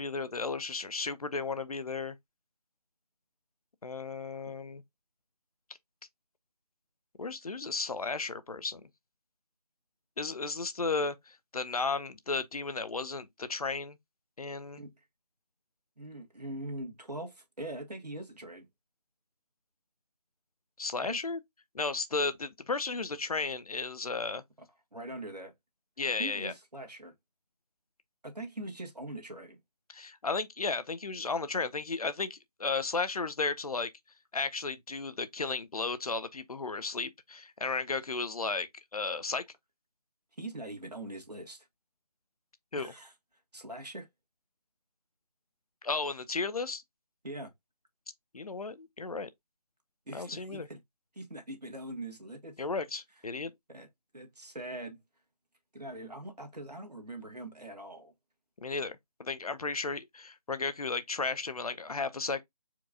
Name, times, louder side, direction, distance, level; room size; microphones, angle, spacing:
voice 1, 0.0-2.2 3.8-4.8 7.2-8.9 10.2-14.0 14.4-14.8 20.8-21.4 21.7-24.4 26.0-26.5 29.9-33.9 34.3-39.4 42.7-42.9 45.8-46.8 48.3-49.3 50.1-50.7 52.6-53.5 58.6-62.4, left 4 dB, 65° left, 0.7 m, -34 dB
voice 2, 16.0-18.7 21.0-21.2 24.9-25.5 26.2-27.1 28.2-29.6 40.4-41.7 42.8-43.1 43.5-44.1 47.2-47.5 50.1-50.8 51.1-52.5 53.7-53.9 54.1-55.0 55.7-58.1, right 1 dB, 90° right, 1.6 m, -42 dB
4.5 x 2.4 x 3.7 m
figure-of-eight pair, 165°, 20 cm